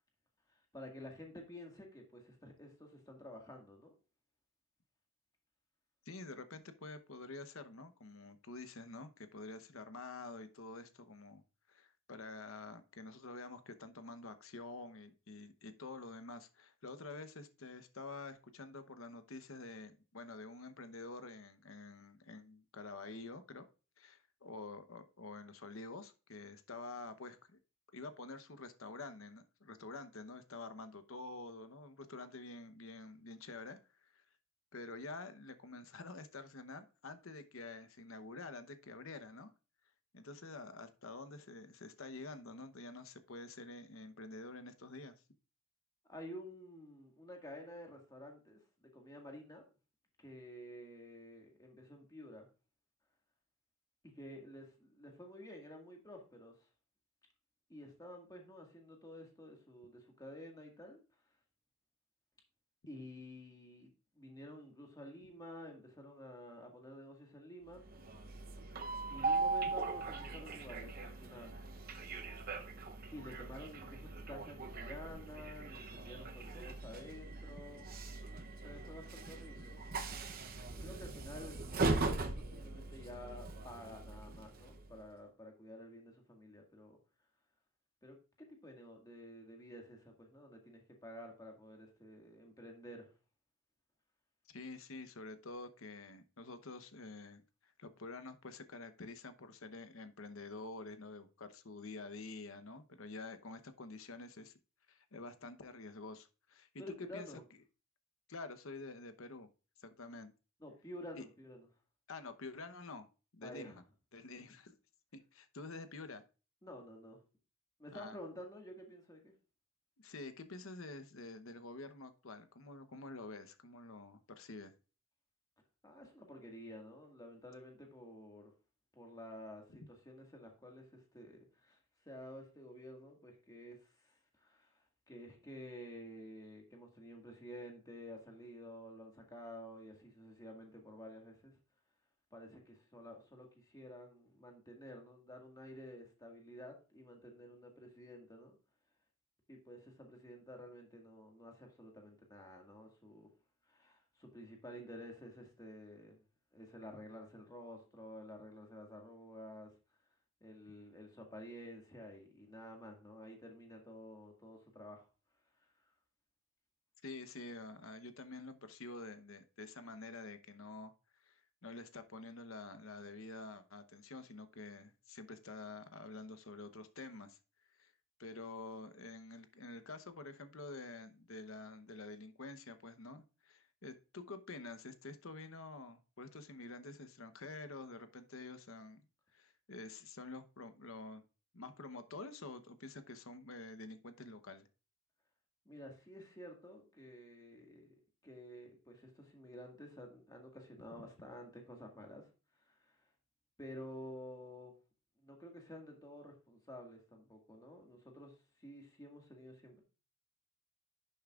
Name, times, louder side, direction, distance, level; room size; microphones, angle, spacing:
voice 1, 0.7-4.0 46.1-49.6 50.2-52.5 54.2-56.7 57.7-61.0 62.9-67.8 69.1-71.6 73.1-77.9 78.6-79.8 80.8-87.0 88.0-93.1 106.8-107.4 110.6-111.7 113.4-113.8 116.6-117.2 117.8-119.3 125.8-128.5 128.9-141.6 142.3-148.6 149.5-153.3 153.7-156.2 156.5-159.7 160.4-165.1 165.6-165.7 195.7-202.3 202.6-203.0 203.6-204.7 205.2-209.8, left 1 dB, 15° left, 1.8 m, -51 dB
voice 2, 6.1-11.4 11.7-23.7 24.0-27.6 27.9-34.2 34.7-39.5 40.1-45.2 94.5-97.4 97.8-104.5 104.9-106.7 107.0-107.3 108.3-109.5 109.8-110.3 111.1-111.2 112.1-113.1 113.3-113.8 114.1-114.8 115.1-116.2 117.9-118.2 120.0-124.7 167.0-170.9 171.2-177.4 177.8-177.9 178.2-189.0 189.3-191.2 191.5-194.7 201.0-201.1, left 3 dB, 70° left, 0.9 m, -48 dB
Train, 67.7-85.0, right 3 dB, 45° right, 0.8 m, -40 dB
11.0 x 7.1 x 2.4 m
head